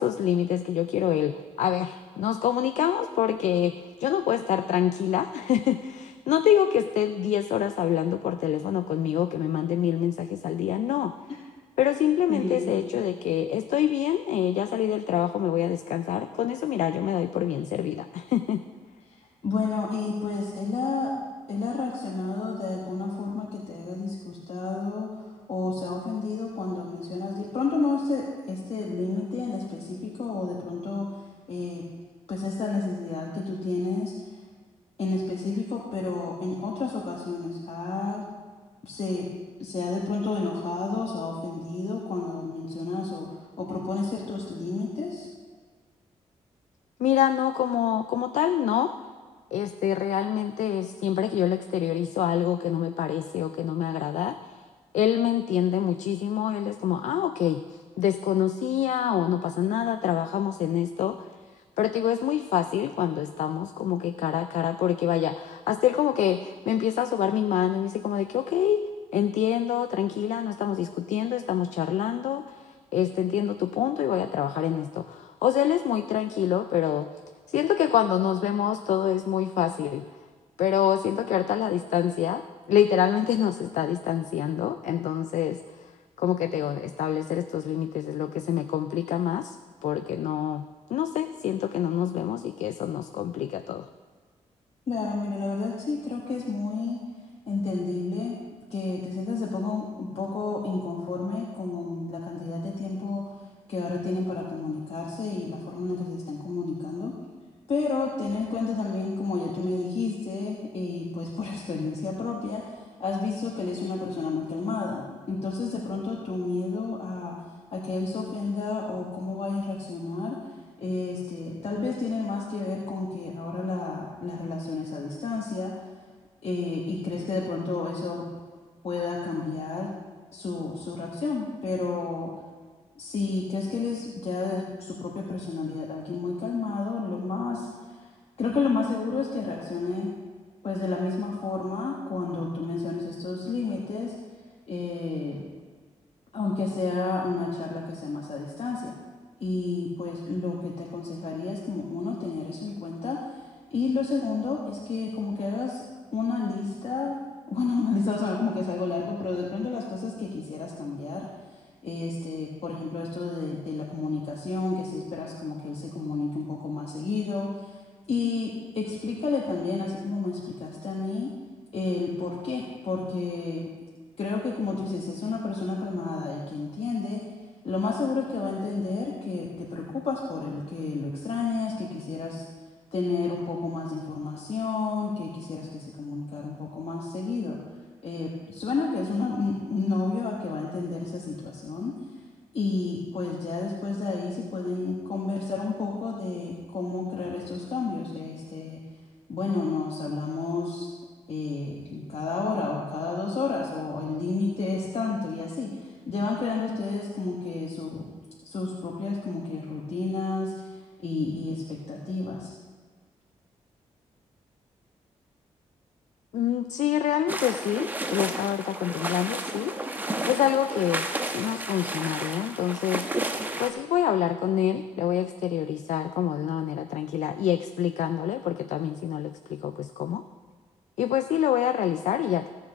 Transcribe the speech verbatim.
los límites que yo quiero él. A ver, nos comunicamos porque yo no puedo estar tranquila. No te digo que esté diez horas hablando por teléfono conmigo, que me mande mil mensajes al día, no. Pero simplemente ese hecho de que estoy bien, eh, ya salí del trabajo, me voy a descansar, con eso, mira, yo me doy por bien servida. Bueno, y pues él ha, él ha reaccionado de alguna forma que te haya disgustado o se ha ofendido cuando mencionas, de pronto no este, este límite en específico o de pronto eh, pues esta necesidad que tú tienes en específico, pero en otras ocasiones ha, se, se ha de pronto enojado, se ha ofendido cuando mencionas o, o propones ciertos límites? Mira, no, como, como tal, no. Este, realmente siempre que yo le exteriorizo algo que no me parece o que no me agrada, él me entiende muchísimo. Él es como, ah, ok, desconocía o no pasa nada, trabajamos en esto. Pero te digo, es muy fácil cuando estamos como que cara a cara, porque vaya, hasta él como que me empieza a sobar mi mano y me dice como de que, ok, entiendo, tranquila, no estamos discutiendo, estamos charlando, este, entiendo tu punto y voy a trabajar en esto. O sea, él es muy tranquilo, pero siento que cuando nos vemos todo es muy fácil. Pero siento que ahorita la distancia literalmente nos está distanciando, entonces como que te digo, establecer estos límites es lo que se me complica más, porque no, no sé, siento que no nos vemos y que eso nos complica todo. Claro, mira, la verdad sí creo que es muy entendible que te sientas de poco, un poco inconforme con la cantidad de tiempo que ahora tienen para comunicarse y la forma en la que se están comunicando. Pero ten en cuenta también, como ya tú me dijiste, y pues por experiencia propia, has visto que él es una persona muy calmada. Entonces, de pronto, tu miedo a, a que él se ofenda o cómo vaya a reaccionar, este, tal vez tiene más que ver con que ahora la, la relación es a distancia eh, y crees que de pronto eso pueda cambiar su, su reacción. Pero si crees que él es ya su propia personalidad, alguien muy calmado, lo más, creo que lo más seguro es que reaccione pues de la misma forma cuando tú menciones estos límites, eh, aunque sea una charla que sea más a distancia. Y pues lo que te aconsejaría es como uno, tener eso en cuenta, y lo segundo es que como que hagas una lista, bueno, una lista, o sea, como que es algo largo, pero de pronto las cosas que quisieras cambiar. Este, por ejemplo, esto de, de la comunicación, que si esperas como que él se comunique un poco más seguido, y explícale también, así como me explicaste a mí, el por qué, porque creo que como tú dices, es una persona calmada y que entiende, lo más seguro es que va a entender que te preocupas por él, que lo extrañas, que quisieras tener un poco más de información, que quisieras que se comunicara un poco más seguido. Eh, suena que es una, un novio a que va a entender esa situación, y pues ya después de ahí se pueden conversar un poco de cómo crear estos cambios. Este, bueno, nos hablamos eh, cada hora o cada dos horas, o el límite es tanto, y así. Ya van creando ustedes como que su, sus propias como que rutinas y, y expectativas. Sí, realmente sí, lo estaba ahorita contemplando, sí. Es algo que no funcionaría, entonces pues voy a hablar con él, le voy a exteriorizar como de una manera tranquila y explicándole, porque también si no le explico pues cómo. Y pues sí, lo voy a realizar y ya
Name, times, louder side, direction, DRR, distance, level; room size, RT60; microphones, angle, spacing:
voice 1, 0.0-11.1 11.8-18.6 47.0-48.9 49.5-54.5 54.9-61.3 61.8-68.8 69.1-77.1 77.5-80.0 80.6-82.4 82.7-85.6 86.2-89.6 89.8-90.6 90.9-93.9 216.3-219.7 220.3-223.0 223.6-230.2 231.0-232.5, left 10 dB, 80° left, 10 dB, 0.4 m, -26 dB
voice 2, 12.3-12.7 19.1-21.1 21.5-31.2 31.5-31.8 32.3-34.3 35.0-38.2 38.8-39.3 39.6-45.3 94.9-97.0 97.5-98.4 98.7-103.3 103.7-107.1 107.7-117.4 117.7-120.4 120.8-125.8 126.4-128.3 128.8-129.9 130.3-132.3 132.9-138.0 138.4-140.1 140.6-144.2 144.7-145.4 146.3-149.0 149.4-155.8 156.1-157.2 157.5-161.3 161.8-167.8 168.1-171.3 171.7-173.7 174.2-177.2 177.6-182.5 182.9-187.6 188.0-191.9 192.5-198.8 199.3-200.9 201.3-208.1 208.4-212.6, left 4 dB, 55° left, -2 dB, 1.4 m, -31 dB
sound 1, 217.3-223.7, right 1 dB, 15° right, 1.0 m, -32 dB
16.0 x 7.4 x 3.6 m, 1.5 s
cardioid pair, 65°, 12 cm